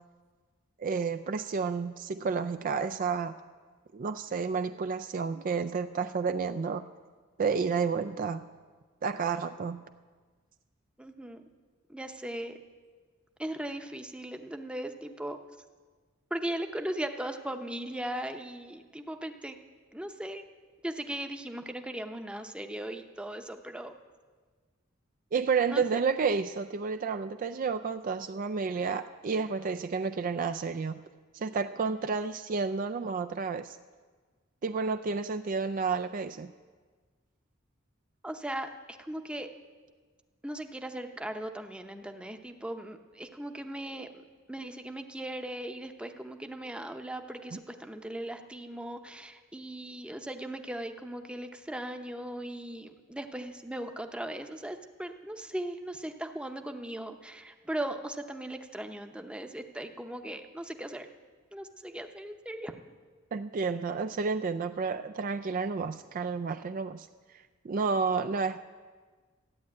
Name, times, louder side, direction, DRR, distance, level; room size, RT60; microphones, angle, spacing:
voice 1, 0.8-3.4 3.9-6.9 7.4-8.5 9.0-9.8 25.3-31.0 31.3-33.8 34.6-36.5 63.3-68.6, right 5 dB, 45° right, 9 dB, 0.4 m, -31 dB
voice 2, 11.0-11.4 11.9-12.6 13.4-15.4 16.3-19.6 19.9-20.4 20.8-23.9 25.7-26.0 38.2-39.5 40.4-44.1 44.5-61.1 61.5-62.7, right 1 dB, 5° right, 5 dB, 0.8 m, -38 dB
14.0 x 9.5 x 8.6 m, 1.5 s
head